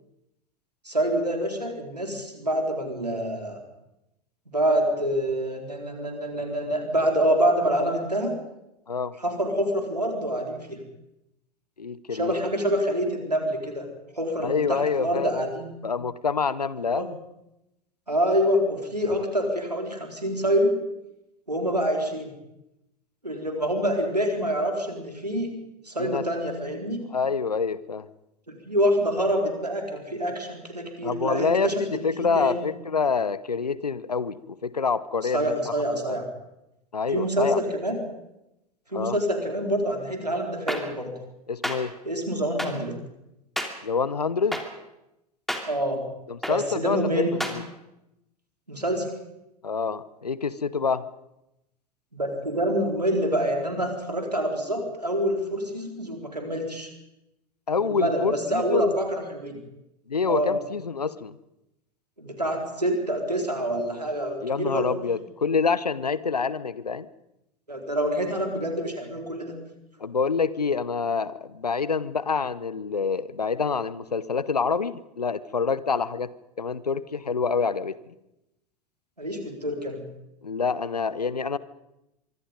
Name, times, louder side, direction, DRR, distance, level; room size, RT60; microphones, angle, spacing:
voice 1, 0.8-3.6 4.5-8.4 9.2-10.8 12.1-13.9 14.1-15.7 16.8-17.1 18.1-20.7 21.5-22.3 23.2-25.6 25.8-27.0 28.5-31.8 32.2-32.6 35.3-36.2 37.1-38.0 38.9-41.1 42.1-43.0 45.7-46.0 46.5-47.4 48.7-49.1 52.1-56.9 57.8-59.6 60.3-60.5 62.2-64.9 67.7-69.5 79.2-80.1, equal, 85° right, 3 dB, 4.3 m, -26 dB
voice 2, 8.9-9.2 11.8-12.3 14.4-15.4 15.8-17.2 19.1-19.2 26.0-26.2 27.1-28.1 31.0-35.7 36.1-36.2 36.9-37.6 38.9-39.2 41.5-41.9 43.8-44.6 46.3-47.6 49.6-51.1 57.7-58.9 60.1-61.4 64.4-67.1 70.0-76.3 76.6-78.0 80.4-81.6, left 5 dB, 80° left, 18 dB, 0.9 m, -27 dB
sound 1, 40.7-40.8 41.6-41.8 42.6-42.7 43.6-43.7 44.5-44.6 45.5-45.6 46.4-46.5 47.4-47.5, equal, ahead, 3.0 m, -28 dB
24.5 x 24.0 x 5.3 m, 0.89 s
figure-of-eight pair, 85°, 20 cm